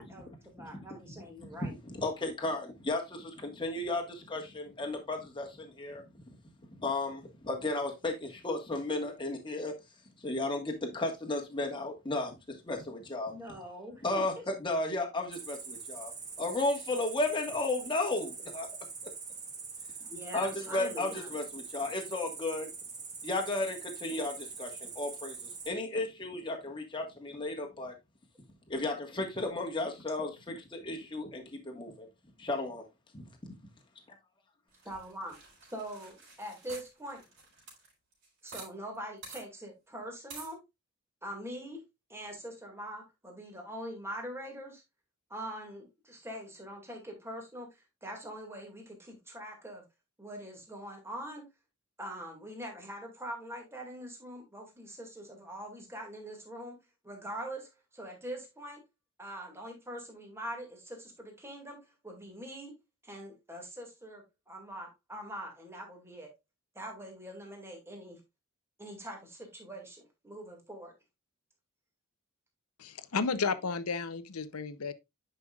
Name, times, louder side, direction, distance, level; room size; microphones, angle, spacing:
voice 1, 0.0-1.7 13.3-14.0 14.4-14.5 20.0-21.3 34.8-35.4 35.7-37.2 38.4-40.6 41.2-41.8 42.1-44.8 45.3-49.8 50.2-51.4 52.0-56.7 57.0-58.8 59.2-62.7 63.0-66.3 66.7-68.2 68.8-70.9, right 1 dB, 10° right, 2.2 m, -43 dB
voice 2, 0.5-0.9 1.4-1.6 1.8-6.4 6.7-9.7 10.2-13.6 14.0-16.1 16.4-18.7 19.0-19.1 20.3-22.7 23.2-28.0 28.7-32.1 32.4-32.9 33.1-33.6, left 2 dB, 20° left, 1.6 m, -34 dB
Cricket, 15.3-25.7, right 5 dB, 35° right, 1.7 m, -44 dB
sound 1, 34.7-38.7 38.9-39.0 39.2-39.4 40.3-40.5, right 3 dB, 55° right, 4.1 m, -49 dB
voice 3, 72.8-74.9, left 4 dB, 75° left, 0.7 m, -33 dB
9.7 x 5.5 x 2.4 m
head